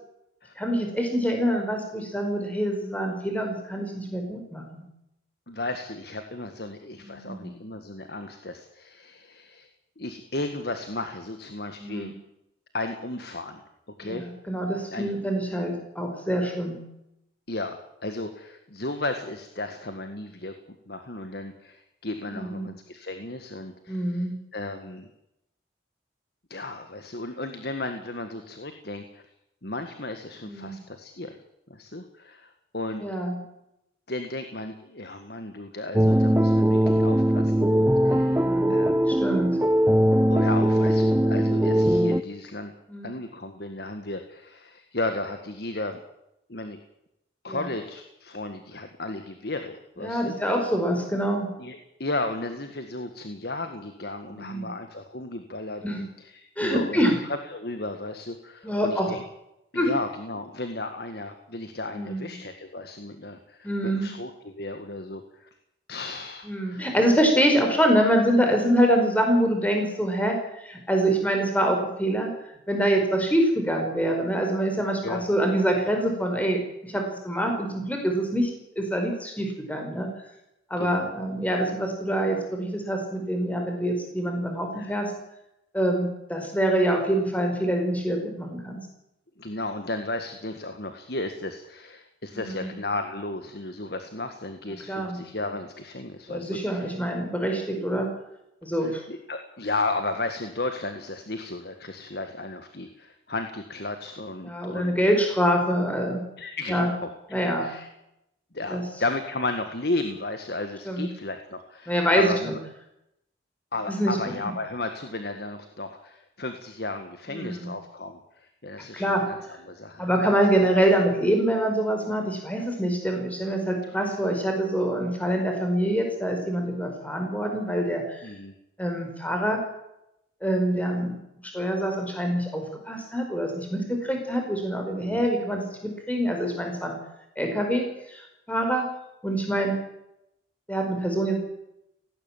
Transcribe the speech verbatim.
Ich kann mich jetzt echt nicht erinnern an was, wo ich sagen würde: „Hey, das war 'n Fehler und das kann ich nicht mehr gut machen.“ Weißt du, ich habe immer so 'ne ich weiß auch nicht, immer so 'ne Angst, dass ich irgendwas mache, so zum Beispiel Mhm. ein Umfahren, okay? Ja, genau, das Ein fänd fände ich halt auch sehr schlimm. Ja, also so was ist das kann man nie wieder gut machen und dann geht man auch noch Mhm. ins Gefängnis und, Mhm. ähm ja, weißt du, und und wenn man wenn man so zurückdenkt, manchmal ist das schon Mhm. fast passiert, weißt du? Und Ja. dann denkt man: „Ja Mann, du, da also, da muss man wirklich aufpassen und, ähm“ Stimmt. oder auch, weißt du, also als ich hier in dieses Land Mhm. angekommen bin, da haben wir ja, da hatte jeder meine Ja. College-Freunde, die hatten alle Gewehre, Ja, weißt das du? ist ja auch so was, genau. J ja, und dann sind wir so zum Jagen gegangen und da haben wir Mhm. einfach rumgeballert und über unsere Köpfe rüber, weißt du? Und Hör ich auf. denke ja, genau, wenn da einer wenn ich da einen Mhm. erwischt hätte, weißt du, mit 'ner mit 'm Mhm. Schrotgewehr oder so. Mhm. Also, das verstehe ich auch schon, ne? Man sind da es sind halt dann so Sachen, wo du denkst so: „Hä?“ Also, ich meine, es war auch 'n Fehler, wenn da jetzt was schiefgegangen wäre, ne? Also, man ist ja manchmal auch Ja. so an dieser Grenze von: „Ey, ich habe das gemacht und zum Glück ist es nicht ist da nichts schiefgegangen“, ne? Aber, Genau. ähm, ja, das, was du da jetzt berichtet hast mit dem ja, wenn du jetzt jemanden über 'n Haufen fährst, ähm, das wäre ja auf jeden Fall 'n Fehler, den du nicht wieder gutmachen kannst. Genau, und dann weißt du denkst auch noch, hier ist das ist das ja Mhm. gnadenlos. Wenn du so was machst, dann Na gehst klar. fünfzig Jahre ins Gefängnis, Ja, weißt du? sicher. Ich meine, berechtigt, oder? Also J äh, ja, aber weißt du, in Deutschland ist das nicht so. Da kriegst vielleicht einen auf die Hand geklatscht und Ja, oder 'ne und Geldstrafe, äh, ja, Genau. na ja. Ja, Das damit kann man noch leben, weißt du? Also, es geht Stimmt. vielleicht noch. Na ja, weiß Aber ich hör mal nicht. aber Ist nicht aber ja, aber hör mal zu, wenn da dann noch noch fünfzig Jahre im Gefängnis Mhm. draufkommen, ja, Ja, das ist schon 'ne klar. ganz andere Sache. Aber kann man generell damit leben, wenn man so was macht? Ich weiß es nicht. Stelle ich stelle mir das halt krass vor. Ich hatte so 'n Fall in der Familie jetzt, da ist jemand überfahren worden, weil der, Mhm. ähm, Fahrer, ähm, der am Steuer saß, anscheinend nicht aufgepasst hat oder es nicht mitgekriegt hat, wo ich mir dann auch denke: Mhm. „Hä, wie kann man das nicht mitkriegen?“ Also, ich meine, es war 'n LKW-Fahrer und ich meine, der hat 'ne Person jetzt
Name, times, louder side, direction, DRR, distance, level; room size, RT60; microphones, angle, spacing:
voice 1, 0.6-4.8 7.0-7.5 11.8-12.1 14.0-16.8 22.3-22.7 23.9-24.3 30.4-30.8 33.0-33.4 38.4-38.8 39.1-39.5 42.9-43.1 47.5-47.7 50.0-51.5 54.3-54.7 55.8-56.0 56.6-57.1 58.6-59.1 59.7-59.9 61.9-62.3 63.6-64.1 66.4-70.4 70.6-72.3 72.7-78.5 78.7-80.1 80.7-85.1 85.7-88.8 92.3-92.7 94.9-95.2 96.3-98.1 98.6-99.0 104.5-106.2 106.7-106.9 107.3-107.7 108.7-108.8 110.8-111.1 111.9-112.5 113.9-114.4 117.3-117.7 118.9-119.2 120.0-128.3 128.8-129.6 130.4-131.2 131.5-137.0 137.4-138.9 139.2-139.7 140.7-141.4, right 1 dB, 10° left, 2 dB, 5.0 m, -25 dB
voice 2, 5.5-9.7 10.0-12.1 12.7-13.6 14.0-14.3 14.9-15.1 17.5-20.5 20.9-24.2 24.5-25.1 26.5-29.2 29.6-31.3 31.7-33.0 34.1-39.1 40.3-42.7 43.0-46.0 46.5-46.8 47.4-50.5 51.6-59.2 59.7-65.5 65.9-66.9 75.0-75.2 80.8-81.1 84.7-84.9 89.4-96.9 98.8-105.0 106.4-107.1 107.6-107.9 108.5-112.6 113.7-120.1 123.9-124.2 128.2-128.5 135.0-135.2, left 2 dB, 55° left, 7 dB, 1.8 m, -34 dB
sound 1, 35.9-42.2, equal, 10° right, 0.7 m, -20 dB
18.5 x 16.5 x 9.1 m, 0.84 s
head